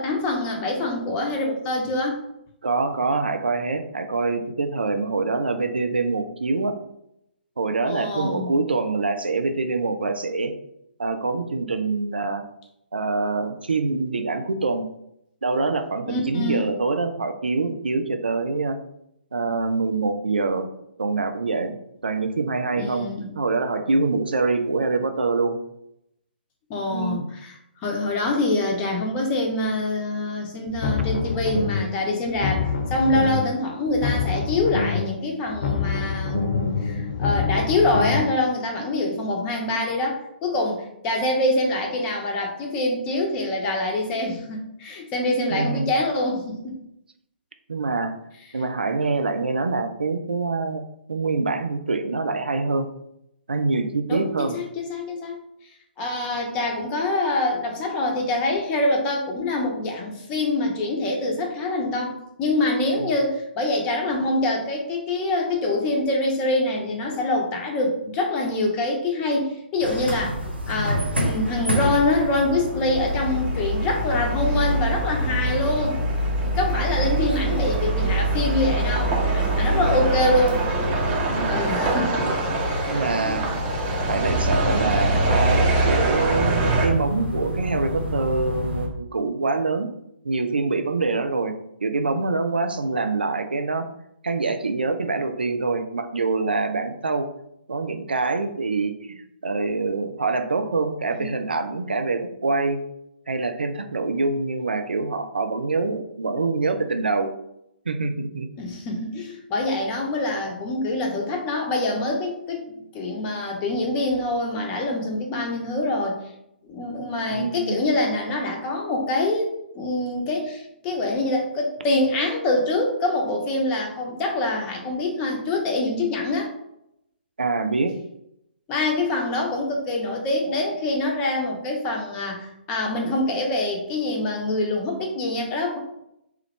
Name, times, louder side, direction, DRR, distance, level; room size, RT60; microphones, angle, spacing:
voice 1, 0.0-2.2 7.8-8.5 16.1-16.7 22.7-23.3 26.7-46.8 54.1-55.4 56.0-70.4 70.7-76.0 76.4-80.6 81.5-82.3 82.6-83.4 101.1-101.3 108.6-116.2 116.7-119.5 119.7-126.5 128.7-135.8, left 2 dB, 20° left, 1 dB, 0.6 m, -25 dB
voice 2, 2.6-6.7 7.6-10.5 11.0-12.4 12.9-14.9 15.4-18.8 19.3-20.7 21.0-21.8 22.0-23.1 23.4-25.6 26.9-27.3 45.5-45.9 47.7-48.1 48.5-52.9 53.5-54.6 79.8-79.9 81.2-81.6 82.9-83.5 84.1-89.9 90.2-91.5 91.8-93.9 94.2-97.3 97.7-102.8 103.3-107.3 107.9-108.5 117.3-117.9 127.4-128.0, right 3 dB, 70° right, 7 dB, 0.4 m, -25 dB
sound 1, 30.7-31.9 32.3-33.5 33.9-35.1 35.5-38.3, left 5 dB, 60° left, 0.6 m, -26 dB
sound 2, 69.8-88.9, equal, 85° right, 0.8 m, -30 dB
sound 3, 73.0-86.9, right 2 dB, 20° right, 0.9 m, -24 dB
3.0 x 2.3 x 3.4 m, 0.79 s
figure-of-eight pair, 130°, 6 cm